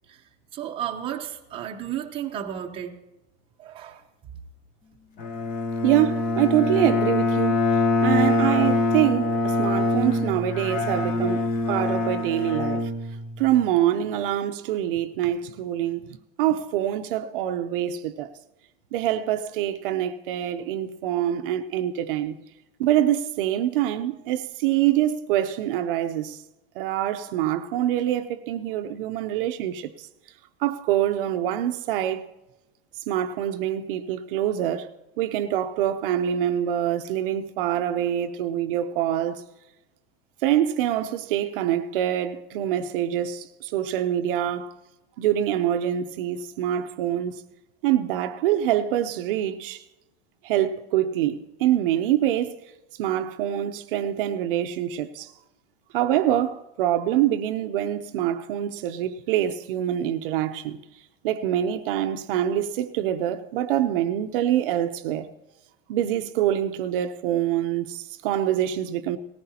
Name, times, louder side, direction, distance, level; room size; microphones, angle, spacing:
voice 1, 0.5-3.0 3.6-4.0, right 10 dB, 15° right, 0.8 m, -33 dB
Bowed string instrument, 5.2-13.6, left 2 dB, 25° left, 1.1 m, -24 dB
voice 2, 5.8-7.7 8.0-12.9 13.4-16.1 16.4-18.3 18.9-22.4 22.8-26.4 26.8-30.1 30.6-32.3 33.1-39.4 40.4-44.8 45.2-47.4 47.8-49.8 50.4-52.6 53.0-55.3 55.9-60.8 61.2-65.3 65.9-69.2, right 11 dB, 60° right, 0.7 m, -25 dB
18.5 x 14.5 x 2.9 m
supercardioid pair, 170°, 31 cm